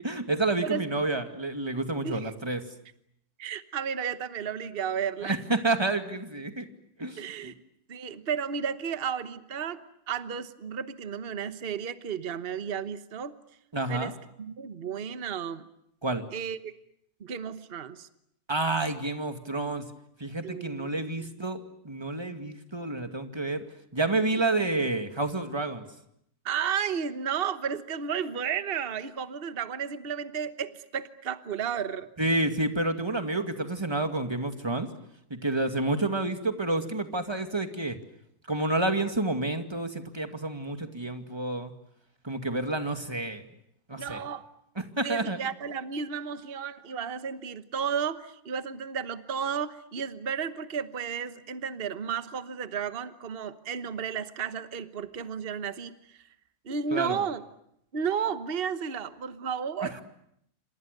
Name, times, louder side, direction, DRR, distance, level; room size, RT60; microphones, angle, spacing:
voice 1, 0.0-2.6 5.2-6.7 7.0-7.5 13.7-14.1 16.0-16.3 18.5-19.9 20.2-23.6 23.9-25.9 32.2-34.9 35.3-38.0 38.5-41.7 42.2-43.4 43.9-44.2 44.8-45.4 56.9-57.2 59.8-60.0, right 2 dB, 15° right, 7 dB, 2.3 m, -29 dB
voice 2, 3.4-5.4 7.2-7.5 7.9-9.8 10.1-13.3 13.9-15.7 16.3-16.7 17.2-18.1 20.4-20.9 21.2-21.3 24.3-24.4 26.4-32.1 43.9-44.4 45.0-56.2 56.6-57.4 57.9-59.9, right 7 dB, 40° right, 11 dB, 1.3 m, -33 dB
28.5 x 27.0 x 6.7 m, 0.74 s
omnidirectional pair, 1.7 m